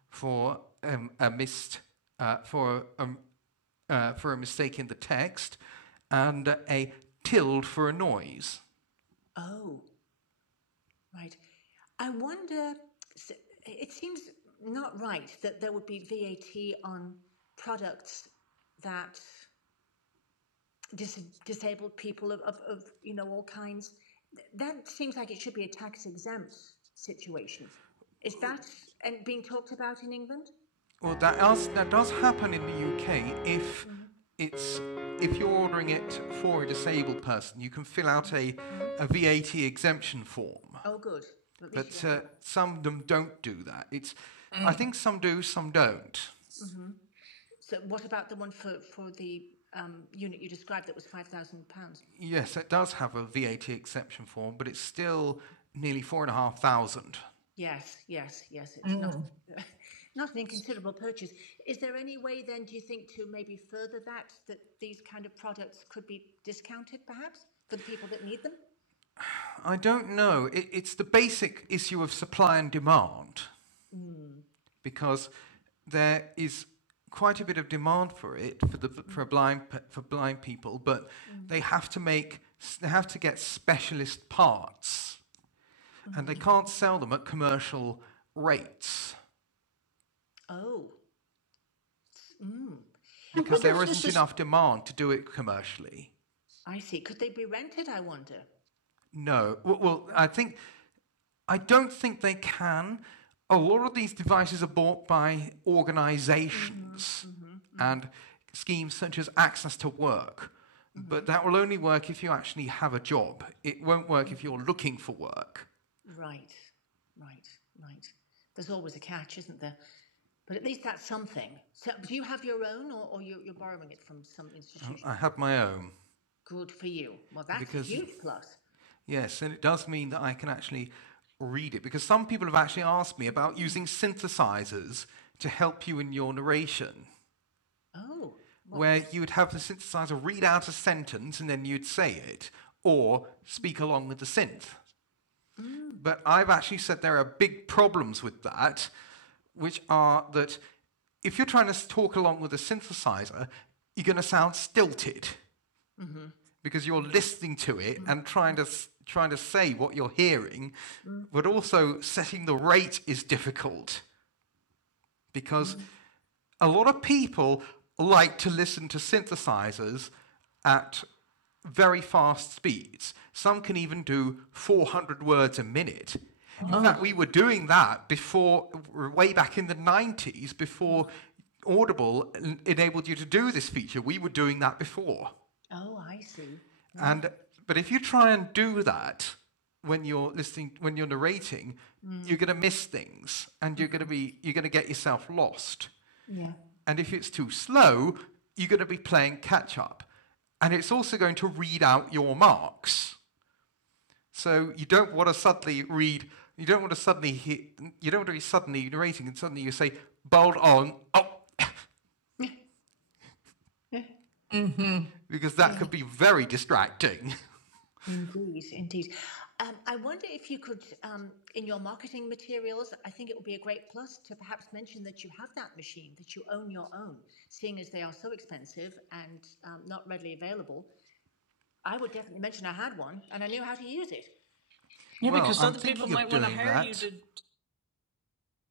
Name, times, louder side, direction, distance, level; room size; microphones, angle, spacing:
voice 1, 0.1-0.6 0.8-1.8 2.2-3.2 3.9-5.8 6.1-6.9 7.2-8.6 31.0-33.8 34.4-34.8 35.2-40.8 41.7-44.3 44.6-46.3 52.2-55.3 55.7-57.3 69.2-73.5 75.0-75.4 75.9-76.6 77.1-82.2 82.6-85.2 86.1-87.9 88.4-89.2 93.6-96.0 99.1-100.7 101.5-103.2 103.5-106.7 107.0-107.2 107.8-110.5 111.1-115.6 124.8-125.9 127.7-127.8 129.1-131.0 131.4-135.0 135.4-136.9 138.7-142.5 142.8-143.2 143.5-144.8 146.0-149.2 149.6-150.6 151.2-153.6 154.0-155.4 156.6-161.0 161.3-164.0 165.5-165.7 166.6-167.7 168.0-170.1 170.6-171.1 171.6-176.2 176.5-181.2 181.6-185.3 187.0-187.3 187.7-189.3 189.8-191.7 192.3-195.9 196.9-198.3 198.6-199.9 200.6-203.1 204.4-209.9 210.3-211.3 211.6-211.8 215.4-217.5 235.3-237.0, right 5 dB, 85° right, 0.8 m, -27 dB
voice 2, 9.3-9.8 11.1-12.8 13.1-17.1 17.6-18.3 18.8-19.5 20.9-27.7 28.2-30.5 33.8-34.1 38.2-38.4 38.7-38.9 40.8-41.3 41.6-42.2 44.6-44.8 46.6-47.0 47.6-49.4 49.7-52.0 57.6-59.1 59.5-67.4 67.7-68.6 73.9-74.4 79.1-79.3 81.3-81.5 86.0-86.5 90.5-90.9 92.1-93.8 96.6-98.5 100.1-100.2 106.5-108.0 110.9-111.3 114.2-114.4 116.0-116.7 117.2-118.1 118.6-120.1 120.5-125.0 126.5-128.6 133.3-133.8 137.9-138.4 138.6-138.8 143.6-143.7 145.6-146.0 156.0-156.3 157.0-157.1 158.0-158.1 158.5-158.6 161.0-161.3 165.6-165.9 174.7-174.9 176.6-176.8 180.9-181.1 185.7-186.6 186.9-187.2 192.0-192.3 193.7-194.0 196.3-196.6 204.9-205.0 212.4-212.6 213.9-214.1 215.6-215.9 218.0-230.8 231.8-234.3 234.9-235.3, left 3 dB, 70° left, 1.4 m, -39 dB
sound 1, 31.1-33.7 34.5-37.2 38.6-39.1, left 1 dB, ahead, 1.7 m, -36 dB
voice 3, 58.8-59.3 60.5-60.6 93.3-94.2 176.6-177.0 214.5-215.1 235.2-237.4, right 4 dB, 50° right, 0.9 m, -29 dB
25.0 x 14.0 x 4.1 m
head